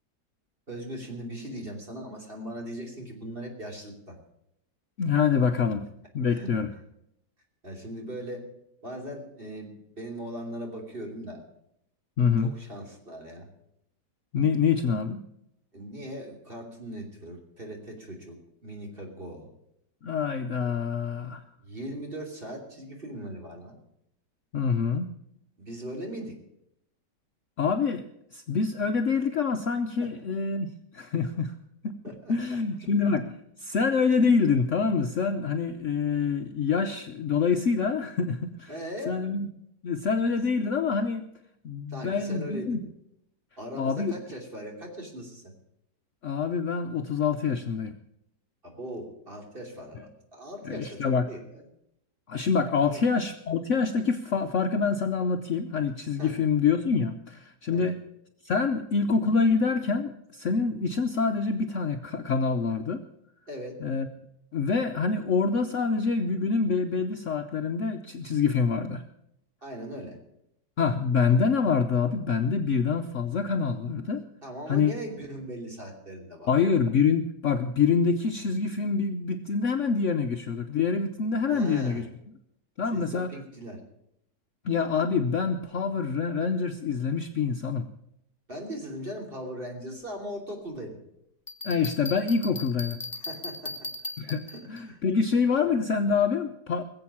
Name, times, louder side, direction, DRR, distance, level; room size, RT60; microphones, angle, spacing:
voice 1, 0.7-4.2 6.3-6.5 7.6-8.4 8.8-11.4 12.4-13.5 15.7-18.4 18.6-19.5 21.6-23.8 25.6-26.3 30.0-30.1 32.0-32.3 32.8-32.9 38.7-39.1 41.9-42.8 43.6-45.5 48.6-51.7 52.8-53.0 56.2-56.3 57.7-57.9 63.5-63.7 69.6-70.2 74.4-76.5 81.5-82.0 82.9-83.8 88.5-91.0 93.1-93.7 94.5-95.0, equal, 30° right, 1 dB, 3.2 m, -39 dB
voice 2, 5.0-5.9 6.1-6.7 12.2-12.5 14.3-15.2 20.0-21.4 24.5-25.1 27.6-28.1 28.3-31.5 31.8-33.3 33.6-38.7 39.1-39.5 39.8-41.3 41.6-42.8 43.8-44.1 46.2-47.9 50.6-51.3 52.3-58.0 58.4-63.0 63.8-64.1 64.5-69.0 70.8-74.2 74.7-74.9 76.5-82.0 82.8-83.3 84.6-87.9 91.6-93.0 94.2-96.8, left 5 dB, 55° left, 6 dB, 0.9 m, -26 dB
Bell, 91.5-94.8, left 2 dB, 20° left, 0.5 m, -38 dB
20.0 x 7.9 x 7.3 m, 0.78 s
omnidirectional pair, 1.8 m